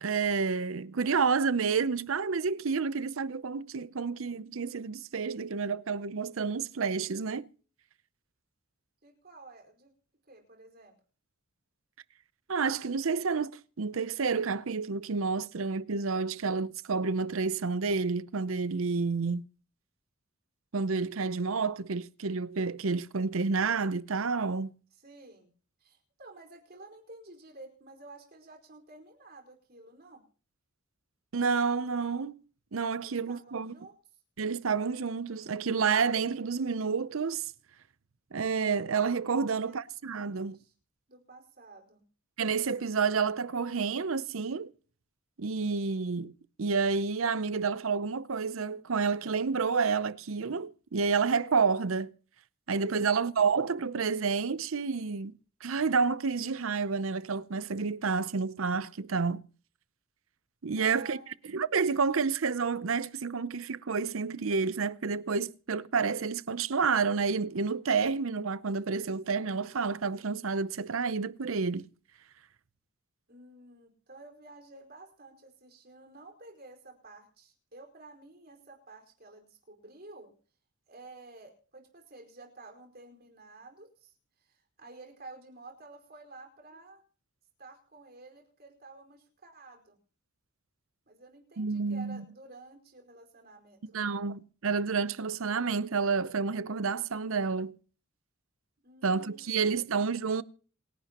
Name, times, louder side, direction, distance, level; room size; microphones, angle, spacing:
voice 1, 0.0-7.5 12.5-13.5 13.8-19.5 20.7-24.7 31.3-32.3 32.7-33.7 34.4-37.5 38.3-40.6 42.4-44.7 45.4-46.3 46.6-52.1 52.7-55.3 55.6-59.5 60.6-61.2 61.4-71.9 91.6-92.2 93.9-97.7 99.0-100.4, right 5 dB, 75° right, 0.7 m, -29 dB
voice 2, 9.0-9.9 10.2-10.9 24.9-25.5 25.8-30.2 33.0-34.2 39.3-39.8 40.2-40.7 41.1-42.0 60.8-61.2 73.3-80.3 80.9-87.0 87.6-90.0 91.1-94.2 98.8-99.9, right 2 dB, 50° right, 4.8 m, -52 dB
27.5 x 11.0 x 3.0 m
head